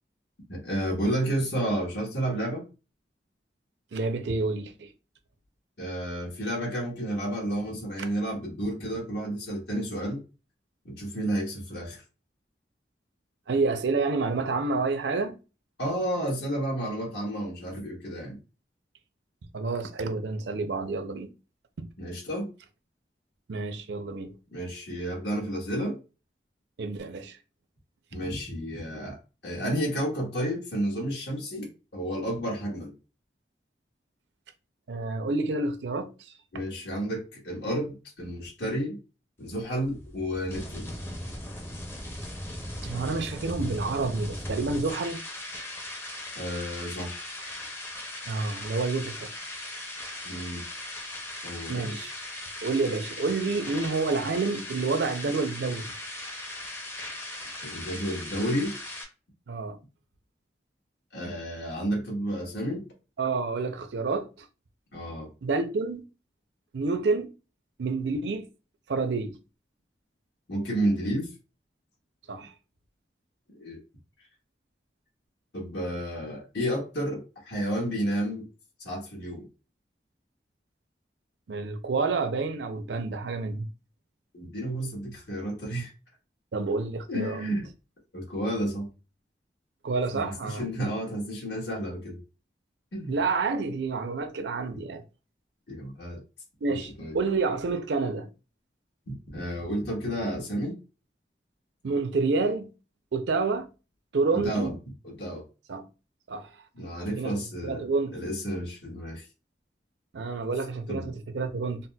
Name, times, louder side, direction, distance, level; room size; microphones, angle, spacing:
voice 1, 0.5-2.7 5.8-10.2 10.8-12.0 15.8-18.4 22.0-22.5 24.5-26.0 28.1-29.2 29.4-32.9 36.5-39.0 39.4-40.9 46.3-47.3 50.2-50.7 51.4-52.1 57.6-58.7 61.1-62.9 64.9-65.3 70.5-71.3 73.5-73.8 75.5-78.4 78.8-79.5 84.3-85.9 87.1-87.7 88.1-88.9 90.1-92.2 92.9-93.1 95.7-96.2 96.7-97.2 99.1-100.8 104.3-104.7 105.0-105.5 106.7-107.8 108.1-109.2 110.9-111.1, right 1 dB, 70° left, 1.3 m, -31 dB
voice 2, 3.9-4.9 13.5-15.4 19.5-21.3 23.5-24.3 26.8-27.4 34.9-36.1 36.5-36.6 42.8-45.2 48.3-49.3 51.7-52.1 52.6-55.8 59.5-59.8 63.2-64.5 65.4-66.0 66.7-67.3 67.8-68.5 68.9-69.4 72.3-72.5 81.5-83.7 86.5-87.4 89.8-90.7 93.1-95.0 96.6-98.3 101.8-102.7 103.1-103.7 104.1-104.7 105.7-105.9 106.3-106.5 107.2-108.2 110.1-111.8, right 3 dB, 80° right, 0.5 m, -29 dB
sound 1, 39.4-59.0, left 1 dB, 15° left, 0.5 m, -38 dB
4.0 x 2.0 x 2.2 m
head